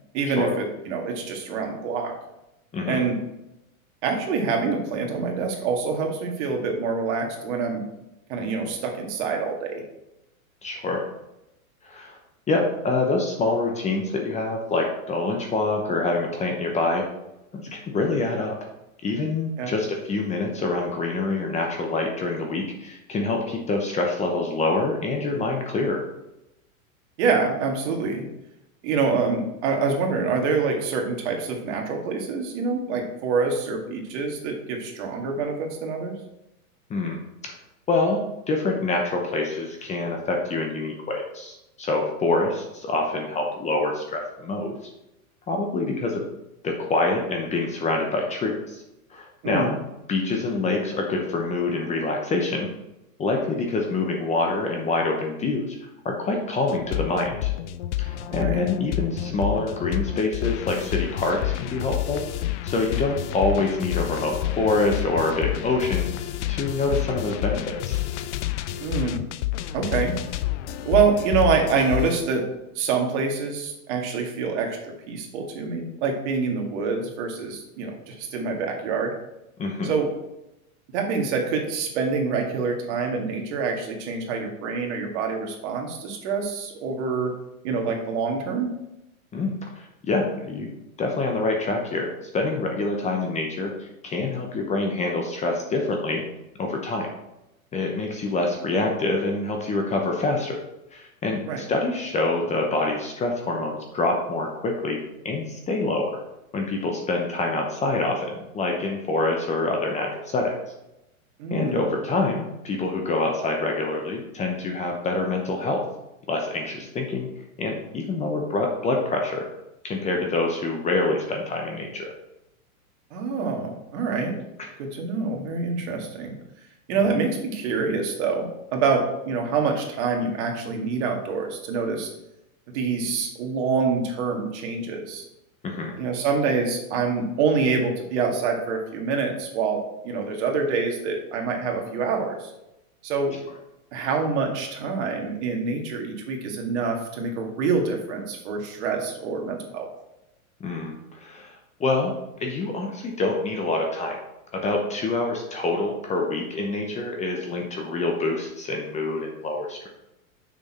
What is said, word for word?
even if Sure. it, you know, it's just around the block. Mhm. And actually having a plant on my desk also helps me feel a bit more relaxed when I'm kind of, you know, stuck inside all day. Sure. Yeah, uh, those small routines that you have, like the lunch walk or having a plant nearby, those can really add up. Even Yeah. just a few minutes around greenery or natural light during the week can help keep those stress levels lower and your mind clearer. Yeah, absolutely. You know, um, I, I was wondering, are there like certain types of natural places, you know, like forests or beaches that give stronger benefits than others? Hmm. Well, different natural places can affect you in unique ways. So, forests often help lower stress the most, probably because of the quiet and being surrounded by trees. Now, Hmm. beaches and lakes are good for mood and relaxation, likely because moving water and wide open views are quite calming to the mind. And Right. then even smaller green spaces like city parks can be helpful, so you don't always need a remote forest or a big ocean to notice some of those benefits. Hmm. Okay. Well, you know, I, I noticed that some places actually feel extra peaceful to me, like being in the woods versus, you know, just in my backyard. Mhm. So, that being said, could spending regular time in nature actually change how your brain or your body responds to stress over, you know, like the long term? Mm. Yeah, you're definitely on the right track here. Spending regular time in nature can help your brain handle stress differently over time. It makes you less reactive and helps you recover faster. And Right. studies show the body's stress hormones drop more quickly and stay lower when people spend time outside often, like in forests or other natural settings. And Mm, over time, people who go outside regularly tend to have better mental health, less anxious thinking, and even lower bro- blood pressure compared to those who rarely spend time in nature. oh, all right. Good to know. Very interesting. You know, that makes me curious though about, you know, how much time you actually need outdoors to notice these long-term changes. You know, some days I'm only able to be outside for a few minutes while, you know, there's other days that I might have a few hours. So, Sure. how much time in nature each week is enough to make a real difference for stress or mental health? Hmm. Well, you honestly don't need a lot of time. About two hours total per week in nature is linked to real boosts in mood and lower stress.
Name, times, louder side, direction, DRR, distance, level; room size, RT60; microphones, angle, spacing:
voice 1, 0.1-2.1 2.9-3.2 4.0-7.9 8.3-9.8 19.6-19.7 27.2-28.3 28.8-36.2 49.4-49.7 58.3-58.6 68.8-69.2 69.7-70.2 70.8-72.5 72.8-79.1 79.8-80.1 80.9-87.3 87.6-88.7 101.5-101.6 111.4-111.8 123.1-124.4 124.8-126.3 126.9-132.1 132.7-135.2 136.0-142.5 143.0-143.4 143.9-149.9, right 4 dB, 50° right, 2 dB, 2.0 m, -26 dB
voice 2, 2.7-3.0 10.6-11.0 11.9-12.2 12.5-17.0 17.5-18.6 19.0-26.0 36.9-37.5 37.9-44.7 45.5-46.2 46.6-48.8 49.1-49.8 50.1-52.7 53.2-57.5 58.0-62.2 62.6-68.0 79.6-79.9 89.3-96.2 96.6-97.1 97.7-100.6 100.9-105.0 105.2-106.2 106.5-110.5 111.5-115.8 116.3-117.3 117.6-119.4 119.8-122.1 124.6-124.7 135.6-135.9 150.6-152.1 152.4-154.2 154.5-159.9, left 3 dB, 15° left, 2 dB, 0.8 m, -26 dB
sound 1, 56.7-72.2, left 14 dB, 55° left, 0.6 m, -29 dB
6.9 x 6.2 x 4.3 m, 0.90 s
hypercardioid pair, 135°, 43 cm